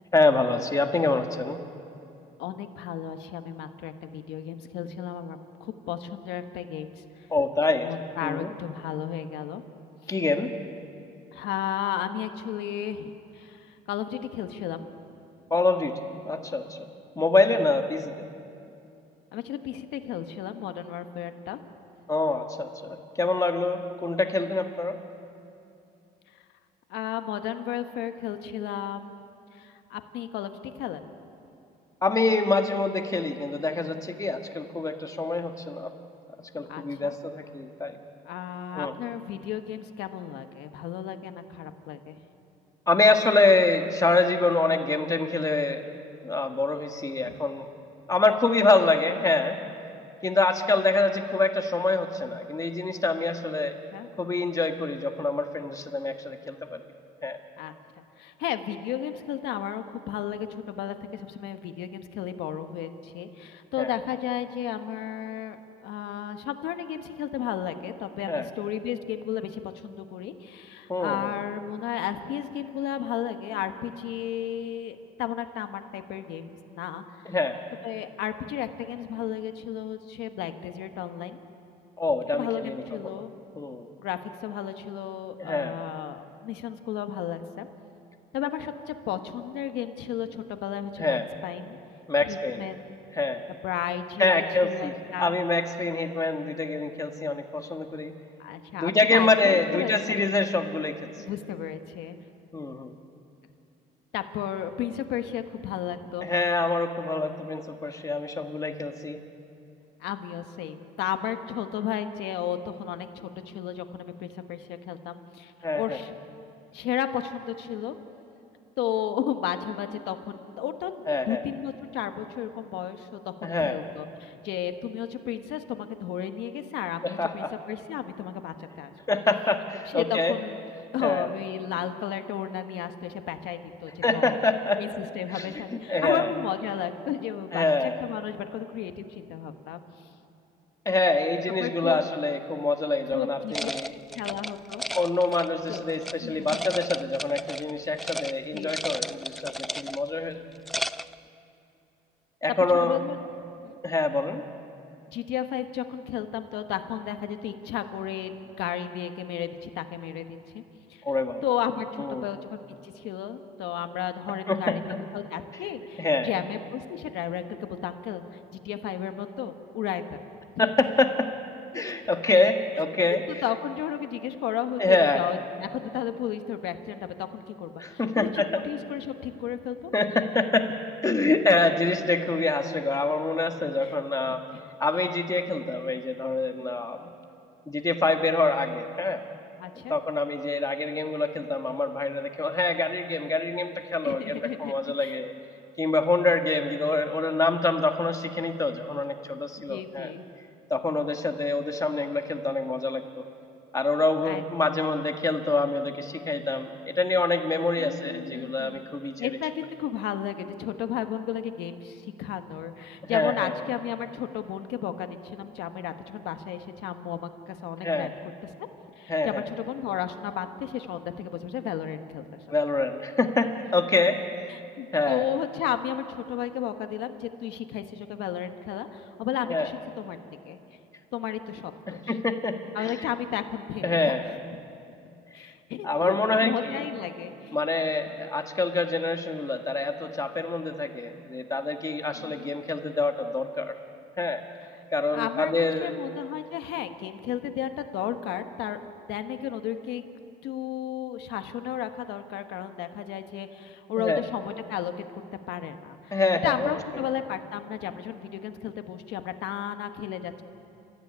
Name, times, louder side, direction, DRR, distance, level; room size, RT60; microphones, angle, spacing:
voice 1, 0.1-1.6 7.3-7.9 8.2-8.5 10.1-10.5 15.5-16.8 17.2-18.3 22.1-25.0 32.0-35.9 36.4-38.0 38.7-38.9 42.9-45.8 46.2-47.7 48.1-49.6 50.2-53.7 54.2-56.8 57.2-57.4 63.8-63.9 68.3-68.5 70.9-71.4 77.3-77.6 82.0-82.8 83.1-83.2 83.6-83.9 85.4-85.8 91.0-91.3 92.1-92.7 93.1-93.5 94.2-94.9 95.2-98.1 98.8-101.1 102.5-102.9 106.2-109.2 115.6-116.0 121.1-121.4 123.4-123.8 127.0-127.5 129.1-130.3 131.0-131.3 134.0-134.8 135.3-136.3 137.5-137.9 140.9-143.9 144.9-150.4 152.4-153.1 153.8-154.4 161.0-161.4 162.0-162.3 164.5-165.0 166.0-166.3 170.6-171.4 171.7-173.2 174.8-175.2 177.8-178.6 179.9-180.7 181.0-184.4 184.8-187.1 187.7-189.2 189.9-195.3 195.8-200.1 200.7-203.3 203.7-209.3 213.0-213.6 217.8-218.1 219.1-219.5 222.5-224.5 224.9-225.2 229.5-229.7 231.9-233.1 233.8-234.3 235.4-235.5 235.8-236.9 237.5-243.8 244.2-244.4 244.9-245.9 254.0-254.2 256.1-256.7, left 3 dB, 20° left, 5 dB, 1.8 m, -26 dB
voice 2, 2.4-6.9 7.8-9.6 11.3-14.8 19.3-21.6 26.9-29.2 29.5-31.1 36.7-37.1 38.2-42.2 47.2-47.4 53.9-54.1 57.6-57.7 58.2-77.3 77.8-81.4 82.3-83.3 84.0-87.7 88.3-91.8 92.2-93.0 93.6-95.4 98.4-100.3 101.2-102.2 104.1-106.3 107.9-108.0 110.0-116.1 116.7-117.9 118.8-128.9 129.9-130.6 130.9-134.4 134.8-137.7 138.0-139.8 141.6-142.0 143.1-144.8 145.7-145.8 146.2-146.6 148.5-149.0 149.8-149.9 152.7-153.2 153.6-153.7 155.1-158.3 158.6-160.6 160.9-161.0 161.4-168.4 168.6-170.2 173.4-179.9 183.8-183.9 184.3-184.4 189.6-190.0 194.0-195.2 199.6-200.2 204.2-204.8 207.8-208.8 209.2-218.1 218.4-218.7 219.0-222.2 224.5-230.2 230.5-230.6 231.1-232.1 232.7-234.2 235.3-237.6 242.1-242.5 245.1-245.5 245.8-248.8 249.1-250.0 250.4-254.9 255.5-260.4, left 11 dB, 85° left, 8 dB, 1.4 m, -33 dB
Shaken Ice Cubes, 143.5-146.1 146.5-147.7 148.0-148.3 148.6-150.1 150.5-151.2, equal, ahead, 0.5 m, -34 dB
29.5 x 14.5 x 9.6 m, 2.6 s
cardioid pair, 110°, 17 cm